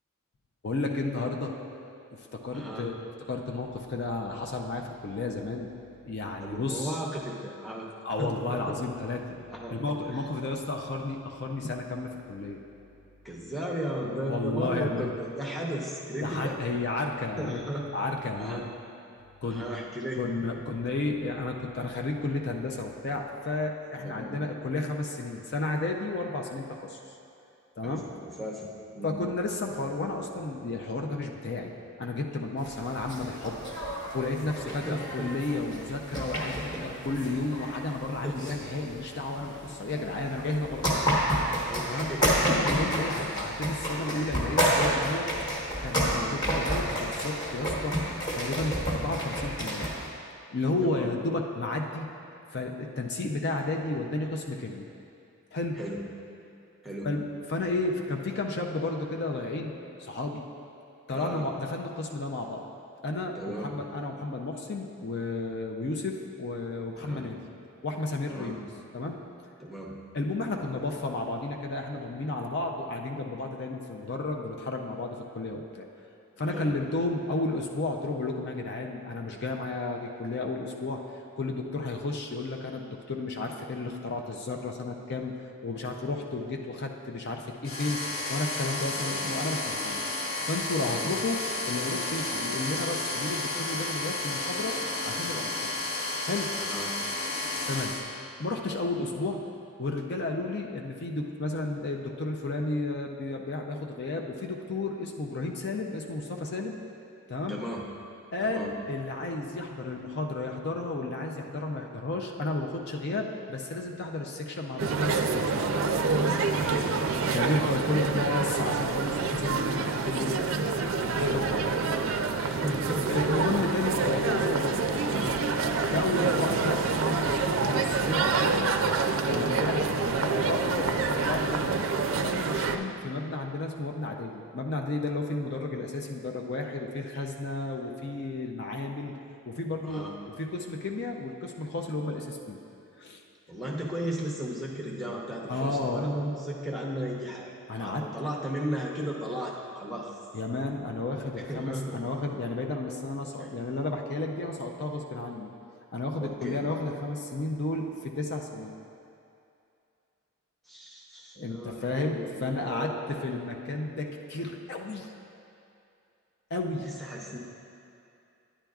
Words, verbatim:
بقول لك إيه النهارده، افتكرت اه افتكرت موقف كده حصل معايا في الكليه زمان. يعني بص، مواقف انت عم اه والله العظيم ثلاثه. الموقف الموقف ده يا اسطى اخرني اخرني سنه كامله في الكليه. كذاب يا ولد. ده, ده ما والله يا موقف، مان، ده, ده حدث ده ح- كريتيكال. هي عركه عركه يا مان. اه كن اه احكي لي. كنا كنا ايه يعني، انا كنت انا خريج كليه هندسه وبتاع، فاحنا عندنا تمام. الكليه خمس سنين، سنه اعدادي واربع سنين تخصص. تمام. اساسا. مم. فكنا لسه مخلص، وانا اصلا الحوار ده مش بتاعي. انا جبت مجموعه في ثانويه عامه بالحب، ولقيت نفسي فجاه في كليه ومذاكره وعايز احضر كل يوم وحاجه انا بره عني بيها نهائي، ماليش دعوه بقى بالقصه دي يا جدعان، انا جاي هنا بره. تمام. فجيت ايه، عديت السنه الاولى اللي هي الجو العام، كانت بتبقى بالظبط يا اسطى تقريبا اربعة وخمسين في المية، اللي هو يا تمام. دوبك معدي. فالتنسيق بتاع اعدادي وداني قسم كيمياء. حلو. حلو. حلو. فال- فانا ايه، كان في كام شاب برضو كده ضايعين صحابي، طلعنا مع... اه دخلنا القسم ده مع بعض. انا ومحمد تمام. انا ومحمد محسن و... ويوسف و... ومحمد اه نادي واحمد سمير اه يونس. تمام. تمام. المهم احنا كنا بفه مع بعضينا كده، احنا ضمين على بعض وقاعدين جنب بعض دايما في المدرج، بنتحرك مع بعض في الكليه وبتاع. فانا حلو. كلمتهم اول اسبوع، قلت لهم بقول لكم إيه يا جدعان، انا مش جاي معايا الكليه اول اسبوع. كل دكتور هيخش يقول لك انا الدكتور مش عارف ايه اللي اخترعت الذره سنه كام، ومش عارف رحت وجيت وخدت مش عارف ايه فين، وانا الكلام ده اصلا انا مش فاهم. فانتوا لو هتروحوا اللي اللي لنا بس مين الدكتور اللي جاب بس المحاضره عشان تبقى محترم. حلو. اه تمام. ما رحتش اول اسبوع، والرجاله قالوا لي ان في دك... مثلا الدكتور الفلاني بي- بي- بياخد غياب، وفي دكتور اسمه ابراهيم سالم، اسمه مصطفى سالم. تمام. تمام. قال تمام. اللي عايز يحضر المحاضره يحضرها، واللي عايز يحضرها ما يحضرهاش، انا ما باخدش غياب، بس لازم تحضر السكشن مع بقيه الناس. جميل. فقلت له بس عشان خلاص حصل بينا موقف في الكليه. المهم تاني لا ولا واحد حتى معاهم مشكله في السكشن. ال- بعد ما خلصنا السكشن في مبنى عندنا اسمه مبنى عادية. مبنى عادية ده اللي هو فيه المدرج الأساسي، مدرج واحد، وفيه الخزنة وفيه المعامل، وفيه برضه اه وفيه قسم كيمياء والقسم الخاص اللي هم الاس اس بي. والله انت كويس لسه متذكر الجامعه بتاعتك فرصه، وانا ما اه متذكر عنها اي حاجه. انا آه قعدت طلعت منها كده، طلعت خلاص. يا مان، انا واخد الخمس انا واخد يعني بعيدا عن السنه، انا سقط يعني، اللي انا بحكيها لك دي انا سقطتها غصب عني. انا واخد الكليه، انا اوكي. واخد الخمس سنين دول في تسع سنين. انت آه فاهم؟ فانا قعدت في المكان ده كتير قوي قوي. تسع سنين.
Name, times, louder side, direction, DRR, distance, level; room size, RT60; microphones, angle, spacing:
voice 1, 0.6-1.5 2.1-5.7 6.1-7.0 8.0-9.4 9.7-12.6 14.0-15.1 16.2-17.7 17.9-18.6 19.4-19.6 20.2-27.2 27.8-28.0 29.0-31.7 32.0-33.6 34.1-40.8 41.9-42.1 42.5-45.3 45.8-49.9 50.5-52.1 52.5-54.8 55.5-55.8 57.0-60.4 61.1-62.6 63.0-67.4 67.8-68.6 68.9-69.2 70.1-75.9 76.4-81.0 81.4-85.3 85.6-88.0 88.3-90.0 90.5-91.4 91.7-94.8 95.1-95.7 96.3-96.5 97.7-97.9 98.4-99.4 99.8-106.8 107.3-107.6 108.3-115.7 117.3-120.4 121.1-121.7 123.1-126.8 127.0-128.7 129.3-131.8 132.2-139.1 139.5-140.0 140.4-142.6 143.0-143.2 145.5-146.1 147.7-148.0 150.3-155.5 155.9-158.7 161.4-165.1 166.5-166.9, left 2 dB, 50° left, 2 dB, 0.5 m, -32 dB
voice 2, 2.5-2.9 6.4-7.9 8.2-8.7 9.4-9.7 13.2-16.6 17.4-17.9 18.4-18.7 19.4-20.3 24.0-24.4 27.8-28.7 28.9-29.2 34.6-35.3 36.1-36.2 36.6-36.9 38.2-38.6 41.7-42.3 42.9-43.3 46.1-46.4 50.8-51.1 55.8-56.0 56.8-57.1 61.1-61.5 63.3-63.8 67.0-67.3 68.3-68.6 69.6-70.0 76.5-76.7 88.9-89.2 90.9-91.1 96.6-96.9 107.5-107.8 108.4-108.7 116.6-117.0 122.4-123.6 124.1-124.2 125.0-125.4 129.3-129.8 139.8-140.2 143.5-150.1 151.4-152.0 153.4-153.5 156.2-156.6 160.7-163.3 166.8-167.4, equal, ahead, -3 dB, 0.7 m, -36 dB
tap dance practice, 32.6-50.1, equal, 20° left, 1.1 m, -30 dB
sound 1, 87.6-98.0, left 2 dB, 70° left, 1.3 m, -32 dB
sound 2, 114.8-132.8, right 4 dB, 65° right, 0.4 m, -27 dB
10.0 x 9.9 x 2.3 m, 2.6 s
head